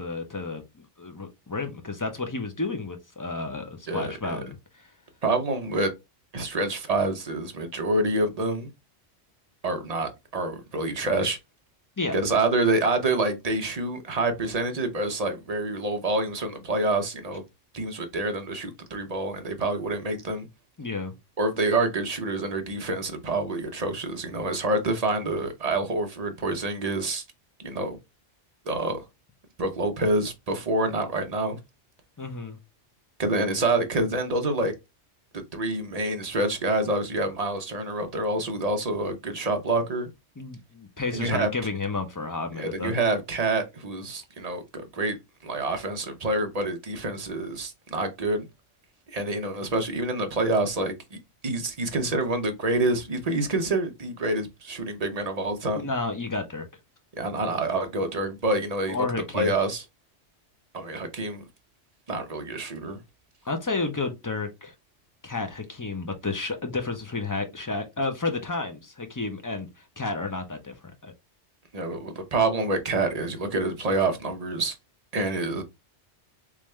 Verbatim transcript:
to, to rim, because that's what he was doing with uh, Splash yeah, Mountain. Yeah. The problem with Stretch Fives is majority of them are not are really trash. Yeah, because either they either like they shoot high percentages, but it's like very low volumes from the playoffs. You know, teams would dare them to shoot the three ball, and they probably wouldn't make them. Yeah. Or if they are good shooters and their defense is probably atrocious. You know, it's hard to find the Al Horford, Porzingis, you know, uh, Brook Lopez before, not right now. Mm-hmm. Because then it's either because then those are like the three main stretch guys. Obviously, you have Miles Turner up there also, who's also a good shot blocker. Pacers are have, giving him up for a hot minute. Yeah, then you have Cat, who's, you know, a great like offensive player, but his defense is not good. And, you know, especially even in the playoffs, like he's he's considered one of the greatest. He's he's considered the greatest shooting big man of all time. No, you got Dirk. Yeah, I, I, I'll go Dirk, but you know, you look at the playoffs. I mean, Hakeem, not really a shooter. I'd say it would go Dirk, Cat, Hakeem, but the sh- difference between ha- Sha- uh, for the times, Hakeem and Cat are not that different. Yeah, but the problem with Cat is you look at his playoff numbers and his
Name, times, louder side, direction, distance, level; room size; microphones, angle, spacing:
voice 1, 0.0-4.9 12.0-12.2 20.8-21.2 32.2-32.6 40.4-42.9 55.7-56.7 58.9-59.5 63.4-64.7 65.2-70.7 71.0-71.1, left 3 dB, 20° left, 0.6 m, -31 dB
voice 2, 3.9-4.4 5.2-5.9 6.3-8.7 9.6-11.4 12.1-17.4 17.7-20.5 21.4-27.2 27.6-28.0 28.7-29.0 29.6-31.6 33.2-34.7 35.3-40.1 41.1-41.5 42.6-45.2 45.4-48.5 49.1-55.9 57.2-59.0 59.3-59.8 60.7-61.4 62.1-63.0 71.7-74.8 75.1-75.6, right 2 dB, 40° right, 0.8 m, -27 dB
3.6 x 3.3 x 3.1 m
omnidirectional pair, 1.2 m